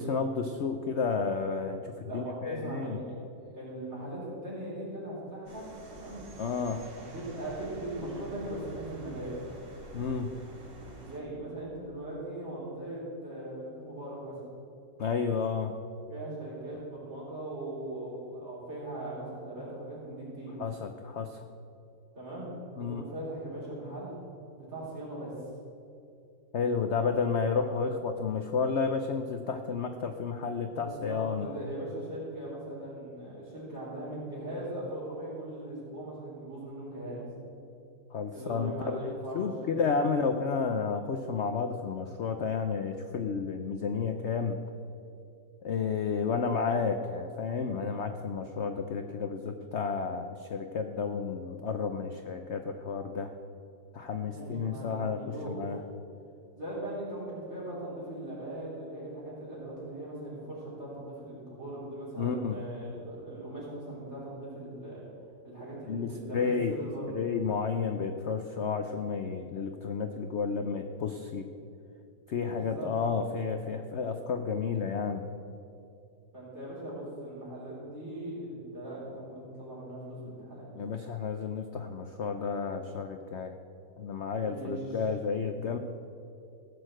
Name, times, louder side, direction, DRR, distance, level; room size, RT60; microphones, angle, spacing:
voice 1, 0.0-3.0 6.4-6.9 9.9-10.3 15.0-15.8 20.6-21.4 22.8-23.0 26.5-31.5 38.1-44.6 45.6-53.3 53.9-55.8 62.2-62.6 65.9-66.7 67.1-71.5 72.3-75.2 80.7-83.5 84.0-85.8, left 5 dB, 85° left, 7 dB, 0.6 m, -31 dB
voice 2, 2.0-3.0 3.4-6.2 7.0-9.3 11.0-14.4 16.1-20.6 22.1-22.5 22.8-24.1 24.5-25.3 30.8-37.3 38.3-39.9 54.2-55.6 56.5-65.0 65.4-67.1 72.5-72.9 76.3-80.7 84.4-85.0, right 1 dB, 35° right, -8 dB, 4.3 m, -40 dB
sound 1, 5.5-11.2, right 2 dB, 75° right, 2.5 m, -48 dB
16.5 x 6.5 x 7.7 m, 2.6 s
omnidirectional pair, 2.0 m